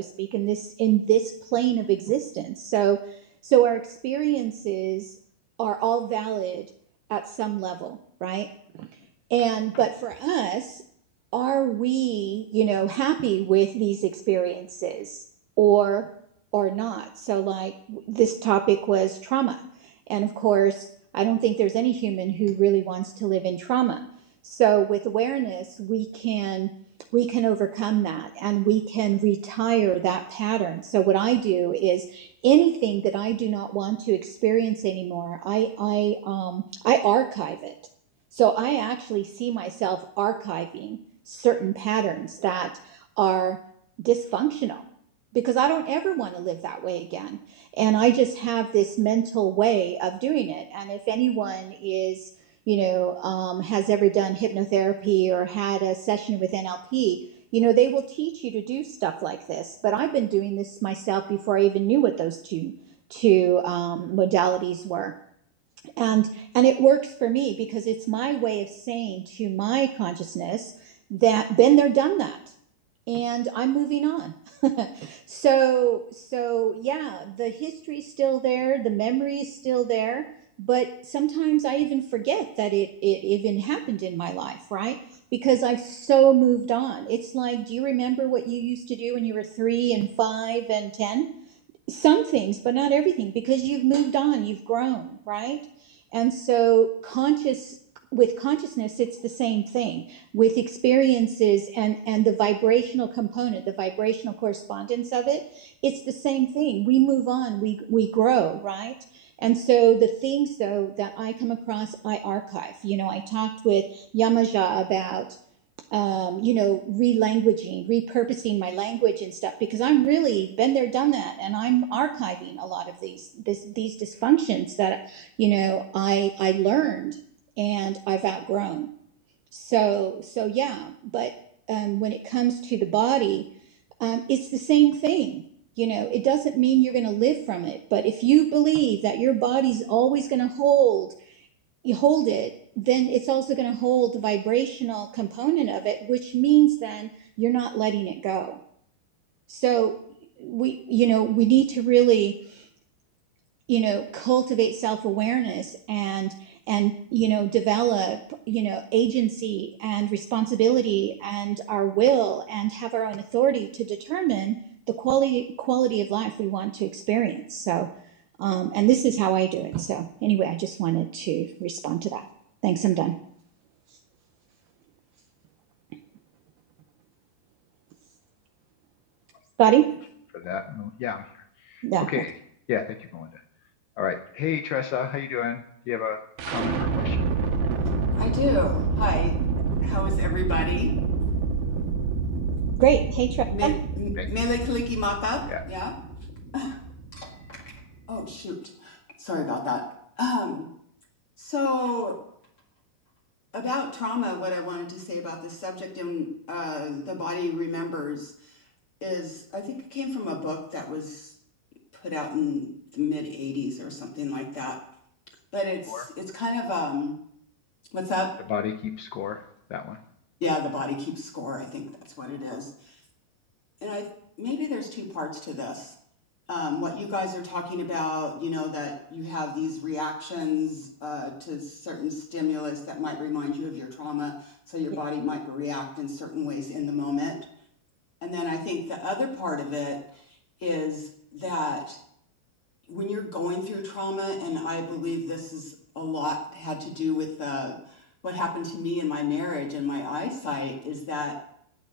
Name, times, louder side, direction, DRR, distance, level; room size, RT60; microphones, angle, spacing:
voice 1, 0.0-3.0 3.4-5.1 5.6-6.7 7.1-8.5 8.8-8.9 9.3-10.8 11.3-15.2 15.6-16.1 16.5-20.9 21.1-24.0 24.4-26.7 27.1-37.7 38.3-41.0 41.3-43.6 44.0-44.8 45.3-52.3 52.7-57.2 57.5-62.7 63.1-65.1 66.0-72.4 73.1-80.3 80.6-85.0 85.3-91.3 91.9-97.8 98.1-115.3 115.9-127.2 127.6-128.9 129.5-131.3 131.7-133.4 134.0-135.4 135.8-141.4 141.8-147.1 147.4-148.6 149.5-149.9 150.4-152.7 153.7-164.6 164.9-167.9 168.4-172.2 172.6-173.2 179.6-179.9 181.8-182.2 192.8-193.8, right 12 dB, 90° right, 7 dB, 2.3 m, -24 dB
voice 2, 180.3-181.2 182.1-182.3 182.7-183.3 184.0-185.6 185.9-186.2 186.5-187.2 194.2-194.3 215.9-216.0 218.5-219.4 219.7-220.0, left 9 dB, 80° left, 6 dB, 2.5 m, -30 dB
sound 1, 186.4-198.3, right 4 dB, 65° right, 2.7 m, -27 dB
voice 3, 188.1-189.3 189.8-190.9 193.5-195.9 196.5-196.8 197.1-197.8 198.1-199.8 200.2-200.7 201.4-202.2 203.5-208.6 209.0-211.3 211.9-212.7 212.9-214.8 215.5-217.2 217.9-218.3 220.4-221.9 222.2-223.0 223.8-224.1 224.4-225.9 226.5-237.4 238.2-240.2 240.6-242.0 242.9-251.4, left 3 dB, 50° left, 0 dB, 1.7 m, -30 dB
16.5 x 6.4 x 9.2 m, 0.66 s
omnidirectional pair, 5.4 m